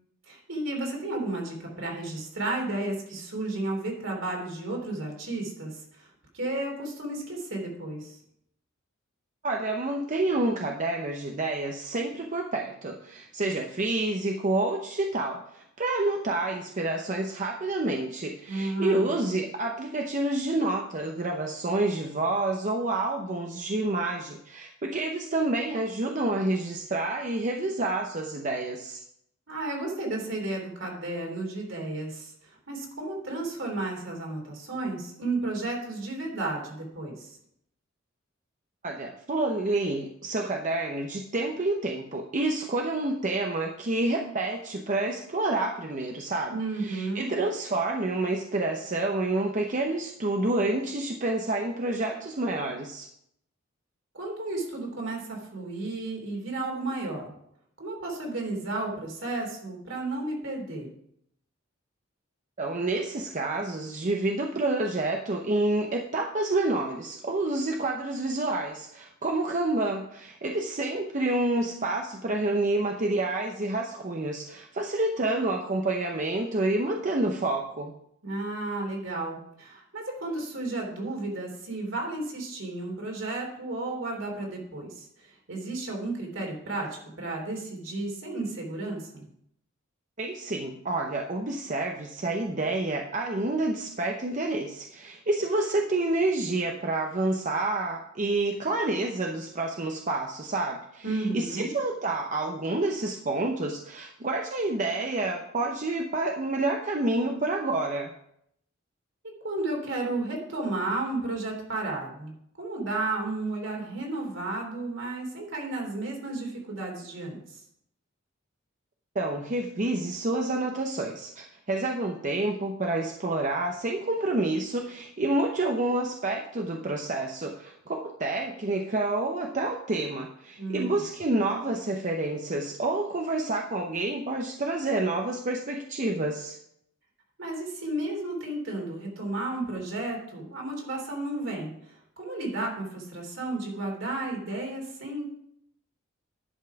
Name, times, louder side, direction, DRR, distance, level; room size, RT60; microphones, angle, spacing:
voice 1, 0.3-8.2 18.5-19.1 29.5-37.4 46.5-47.3 54.1-57.3 57.8-60.9 78.2-85.1 85.5-89.3 101.0-101.7 109.4-117.4 130.6-130.9 137.4-145.2, right 2 dB, 70° right, 0 dB, 3.5 m, -33 dB
voice 2, 9.4-29.0 38.8-53.1 62.6-77.9 90.2-108.1 119.1-136.6, right 2 dB, 40° right, 2 dB, 0.8 m, -28 dB
11.0 x 5.6 x 5.8 m, 0.72 s
head